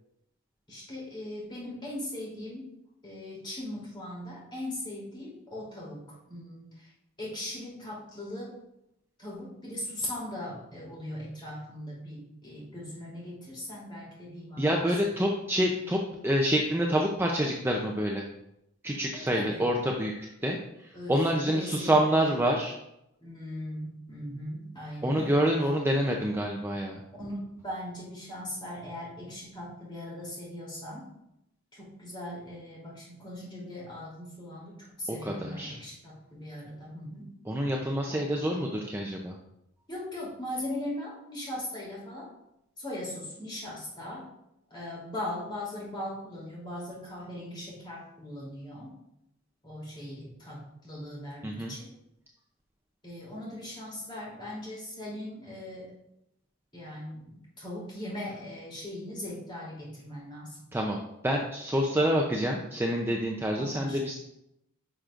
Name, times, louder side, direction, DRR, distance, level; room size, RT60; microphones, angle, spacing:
voice 1, 0.7-2.7 3.0-6.9 7.2-8.5 9.2-15.1 19.1-19.6 20.9-21.1 21.4-21.9 22.2-22.4 23.2-25.5 27.2-31.0 31.7-37.3 38.1-38.4 39.9-42.3 42.8-44.2 44.7-48.9 49.6-51.9 53.0-55.9 56.7-60.6 63.6-64.0, left 1 dB, 20° left, -5 dB, 2.9 m, -39 dB
voice 2, 14.6-18.2 18.8-22.7 25.0-27.0 35.1-35.8 37.5-39.3 51.4-51.7 60.7-61.0 61.2-64.2, equal, 10° right, 0 dB, 0.5 m, -27 dB
9.9 x 6.0 x 2.5 m, 0.82 s
head